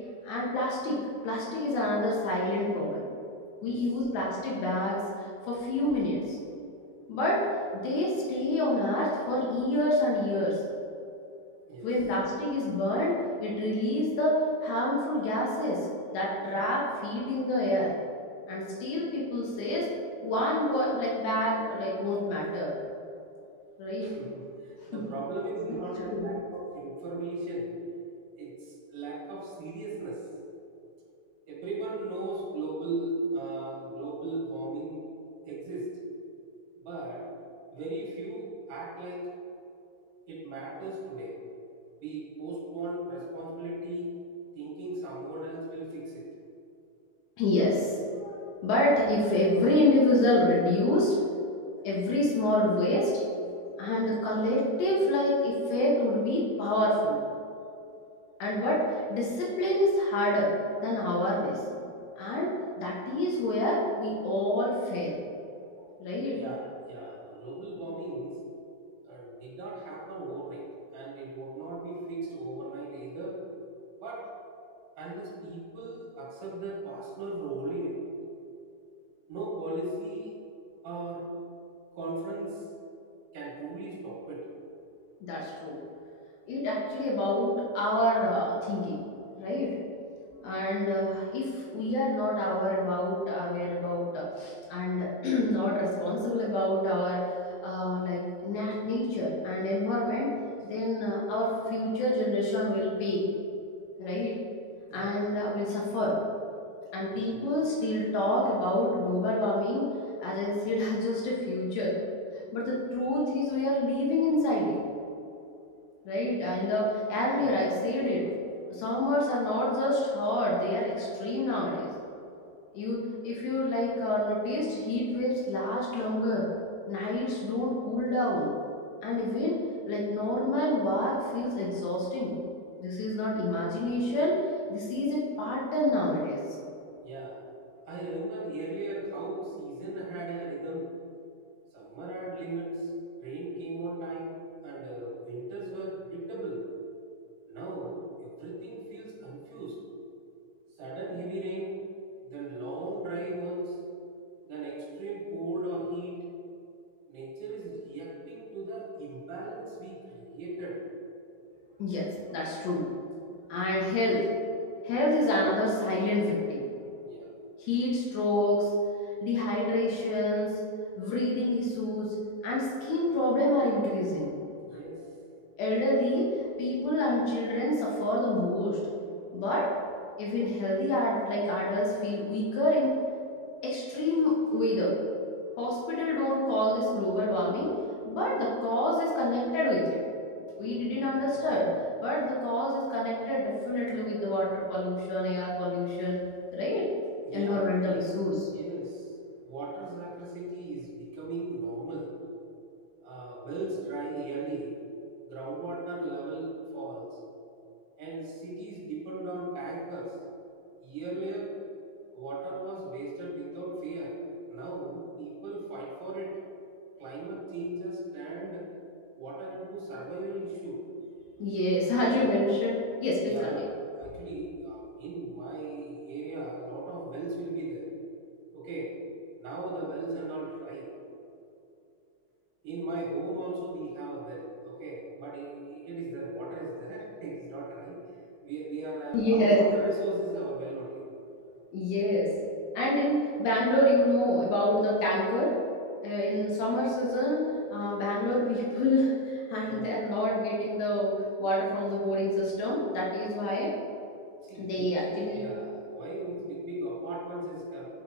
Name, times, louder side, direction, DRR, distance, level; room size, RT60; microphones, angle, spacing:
voice 1, 0.2-3.0 3.6-6.4 7.1-7.5 7.7-10.6 11.8-17.9 18.5-19.9 20.2-22.7 23.8-24.1 24.9-25.0 26.1-26.3 47.4-48.4 48.6-51.1 51.8-53.1 53.8-57.2 58.4-60.5 60.8-61.7 62.2-65.2 66.0-66.4 85.2-85.8 86.5-89.0 89.4-89.8 90.4-97.2 97.6-100.4 100.6-103.2 104.0-104.3 104.9-106.2 106.9-109.9 110.2-111.9 112.3-114.8 116.1-118.2 118.7-121.9 122.7-126.5 126.9-128.5 129.0-129.6 129.9-132.4 132.8-134.4 134.7-136.4 161.8-162.8 163.5-164.2 164.8-166.7 167.6-168.7 169.2-170.6 171.0-172.2 172.4-174.4 175.6-176.3 176.6-178.8 179.3-179.7 180.2-183.0 183.6-184.9 185.6-187.8 188.0-189.9 190.6-196.2 196.5-196.9 197.3-198.5 221.4-223.5 239.1-239.6 241.7-242.3 242.7-245.5 246.0-251.1 251.4-253.7 254.6-255.4, left 1 dB, 75° left, -4 dB, 2.8 m, -28 dB
voice 2, 24.0-27.8 28.3-30.2 31.5-35.0 35.5-35.9 36.8-37.3 37.7-39.2 40.3-41.3 42.0-44.1 44.6-46.2 66.3-68.3 69.0-70.6 70.9-73.4 74.0-74.3 75.0-78.0 79.3-80.3 80.8-81.3 81.9-82.7 83.3-84.5 104.9-105.2 107.1-107.7 117.4-117.7 137.0-137.5 137.9-140.9 141.7-142.9 143.2-146.6 147.5-149.8 150.8-151.8 152.3-153.8 154.4-156.2 157.1-160.8 167.0-167.3 172.6-172.7 174.6-175.0 197.2-198.0 198.5-199.1 199.4-202.1 203.0-204.8 205.2-207.2 208.0-210.2 210.8-211.5 212.1-214.2 214.5-216.3 217.0-218.7 219.2-220.8 222.0-222.4 223.3-227.9 228.5-228.9 229.4-230.9 232.6-238.0 238.4-241.0 249.7-250.1 254.4-257.9, right 2 dB, 70° right, -4 dB, 3.8 m, -37 dB
9.8 x 5.1 x 3.1 m, 2.6 s
omnidirectional pair, 5.7 m